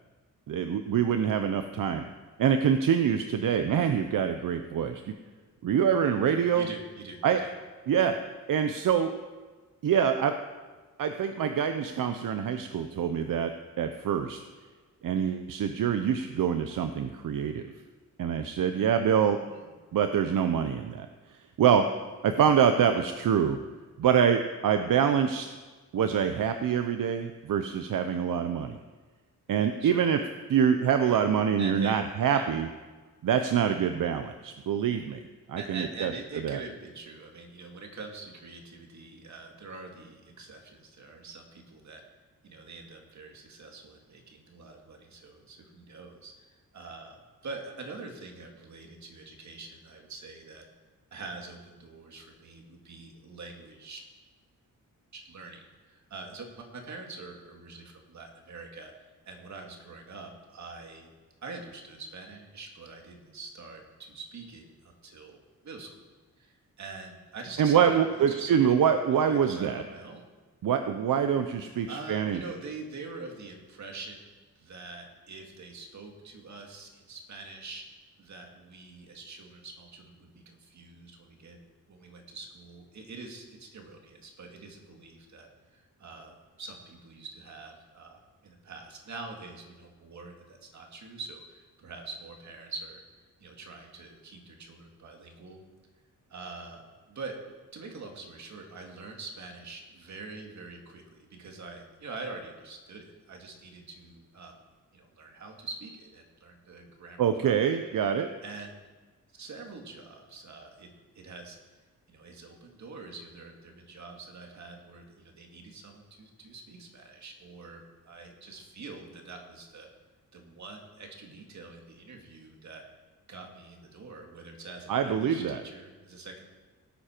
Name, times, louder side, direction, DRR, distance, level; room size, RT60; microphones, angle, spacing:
voice 1, 0.5-2.0 2.4-5.1 5.6-6.7 7.2-7.4 7.9-8.1 8.5-9.1 9.8-10.3 11.0-13.5 13.8-14.4 15.0-17.7 18.2-19.4 19.9-21.1 21.6-21.9 22.2-23.6 24.0-25.5 25.9-28.8 29.5-30.2 30.5-32.7 33.2-35.2 35.5-36.1 36.4-36.6 67.6-69.8 70.6-72.4 107.2-108.3 124.9-125.6, right 8 dB, 85° right, 8 dB, 0.7 m, -25 dB
voice 2, 6.5-7.5 19.5-19.6 29.8-30.0 31.0-31.3 31.6-32.0 32.3-32.5 35.6-42.0 42.4-50.7 51.1-54.0 55.1-61.1 61.4-65.9 66.4-68.8 69.1-70.3 71.9-81.6 81.9-93.0 93.4-95.6 96.3-97.4 97.7-104.5 104.9-107.5 108.4-108.9 109.3-111.6 112.1-119.9 120.3-122.8 123.3-126.4, right 3 dB, 60° right, 2 dB, 2.0 m, -45 dB
17.5 x 9.6 x 4.5 m, 1.3 s
wide cardioid pair, 160°, 32 cm